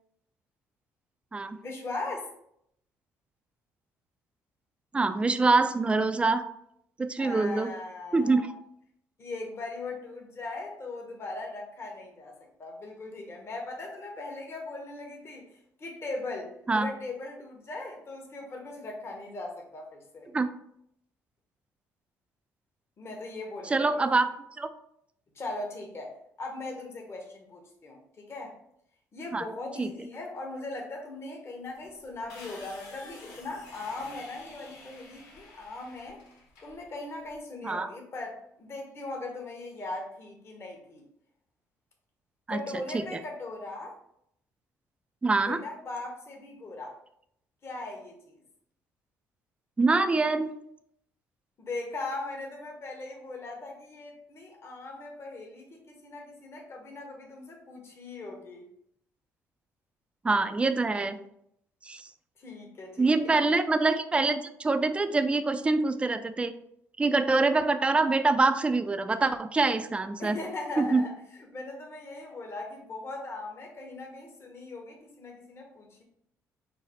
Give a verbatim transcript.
हाँ। विश्वास। हाँ, विश्वास, भरोसा, कुछ भी बोल दो। हाँ, कि एक बारी वो टूट जाए तो वो दोबारा रखा नहीं जा सकता। बिल्कुल ठीक है। मैं पता है तुम्हें पहले क्या बोलने लगी थी कि टेबल, अगर हाँ। टेबल टूट जाए तो उसके ऊपर कुछ रखा नहीं जा सकता फिर से। हाँ। मैं तो ये बोलने चलो लगी अब थी। आप पूछो। चलो ठीक है। अब मैं तुमसे क्वेश्चन पूछती हूँ, ठीक है। ये हाँ, बहुत ठीक है। इजी है और मुझे लगता है तुमने ये कहीं ना कहीं सुना भी होगा। मतलब ये इतना आम है ना, ये वाली पहेली इतनी आम है, तुमने कहीं ना कहीं सुनी हाँ। होगी। पर देखती हूँ अगर तुम्हें ये याद थी कि नहीं थी। अच्छा, कटोरे ठीक पे है। कटोरा, हाँ। बेटा बाप से भी गोरा, क्या है ये चीज? नारियल। देखा, मैंने तुम्हें पहले ही बोला था कि ये इतनी आम है पहेली कि किसी ना किसी ने कभी ना कभी तुमसे पूछी ही होगी। हाँ, ये तो है। ठीक है ये ठीक है। पहले मतलब कि पहले जब छोटे थे, जब ये क्वेश्चन पूछते रहते थे कि कटोरे पे कटोरा बेटा बाप से भी गोरा, बताओ क्या है इसका आंसर। मैंने तुम्हें यही बोला कि बहुत आम है, कहीं ना कहीं सुनी ही होगी, किसी ना किसी ने पूछी।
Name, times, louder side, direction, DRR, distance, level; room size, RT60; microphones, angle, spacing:
voice 1, 1.6-2.3 7.2-8.5 9.2-15.4 15.8-20.3 23.0-23.9 25.3-28.5 29.1-36.2 36.6-41.0 42.5-44.0 45.5-46.9 47.6-48.3 51.6-58.6 62.4-63.3 70.2-71.1 71.5-76.0, left 2 dB, 40° left, 1 dB, 1.1 m, -39 dB
voice 2, 4.9-6.4 7.0-7.7 8.1-8.4 16.7-16.9 20.3-20.5 23.6-24.3 24.6-24.7 29.3-29.4 29.8-29.9 37.6-37.9 42.5-42.6 42.9-43.0 45.2-45.6 49.8-50.5 60.2-61.2 61.8-62.1 63.0-66.5 67.0-70.4 70.8-71.1, right 3 dB, 20° right, 10 dB, 0.4 m, -25 dB
sound 1, 31.7-37.4, left 2 dB, 90° left, 1.1 m, -50 dB
4.8 x 2.0 x 4.3 m, 0.74 s
cardioid pair, 85°, 6 cm